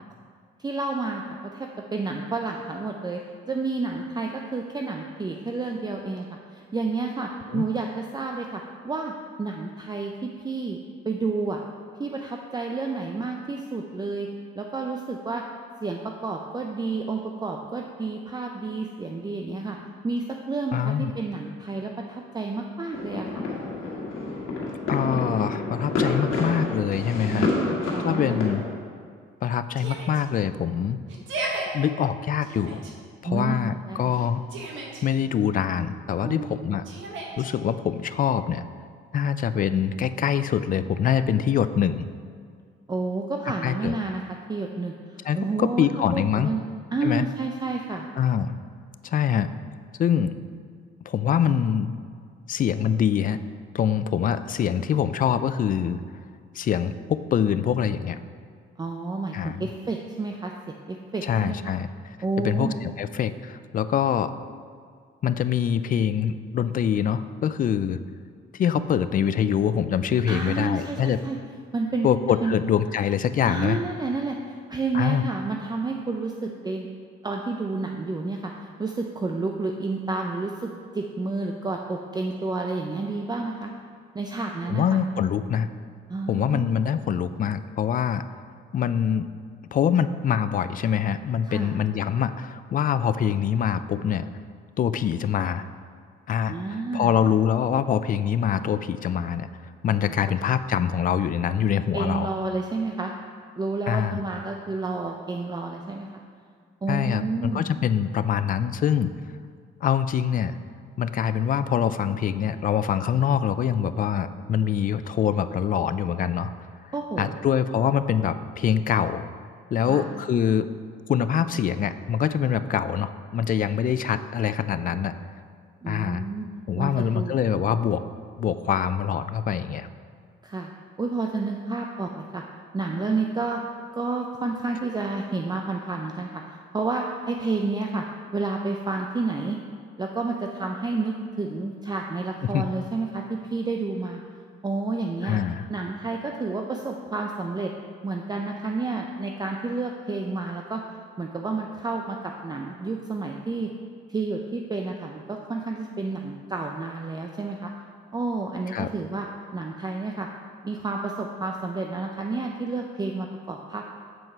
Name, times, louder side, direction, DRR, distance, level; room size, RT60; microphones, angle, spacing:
voice 1, 0.6-1.2 1.5-3.2 3.5-6.3 6.5-9.1 9.4-10.8 11.0-11.6 12.0-14.3 14.6-15.4 15.8-19.8 20.0-23.4 27.3-28.4 33.2-33.6 33.9-34.2 36.2-36.8 42.9-44.2 44.5-45.9 46.1-46.6 46.9-48.1 58.8-61.6 62.2-62.7 70.3-71.4 71.7-72.1 72.4-72.5 73.5-76.9 77.2-83.7 84.1-85.0 86.1-86.8 91.5-91.7 96.5-97.2 100.0-100.1 101.9-103.1 103.6-106.1 106.8-107.7 116.9-117.4 119.8-120.1 125.8-126.5 126.8-127.4 130.4-130.7 131.0-132.4 132.7-133.6 133.9-138.0 138.3-139.6 140.0-144.2 144.6-145.4 145.7-147.7 148.0-150.8 151.2-153.7 154.1-157.7 158.1-159.3 159.5-160.3 160.6-163.9, right 3 dB, 20° right, 2 dB, 0.5 m, -30 dB
voice 2, 20.7-21.1 24.9-27.5 28.0-28.6 29.4-31.0 31.7-32.8 33.2-34.4 35.0-36.8 37.4-38.6 39.1-42.1 43.6-44.0 45.2-46.5 47.0-47.3 48.2-48.6 49.0-49.5 50.0-50.3 51.1-52.0 52.5-53.4 53.7-56.0 56.5-58.2 59.3-59.7 61.2-64.3 65.2-68.0 68.5-71.2 72.0-73.8 74.9-75.2 84.7-85.7 86.3-88.2 88.7-89.3 89.7-94.3 94.8-95.6 96.3-99.5 99.8-102.3 103.9-104.2 106.9-109.1 109.8-110.5 111.0-116.5 117.2-119.3 119.7-120.7 121.1-125.1 125.9-126.2 126.7-128.0 128.4-129.9 142.4-142.6 145.2-145.7 158.7-158.9, left 8 dB, 45° left, 13 dB, 0.4 m, -24 dB
sound 1, 22.9-28.6, left 3 dB, 90° left, 1.5 m, -29 dB
Yell, 29.7-30.2 31.1-31.7 32.4-32.9 34.1-35.0 36.8-37.5, right 2 dB, 75° right, 1.2 m, -34 dB
7.8 x 4.5 x 5.4 m, 2.1 s
cardioid pair, 90°, 20 cm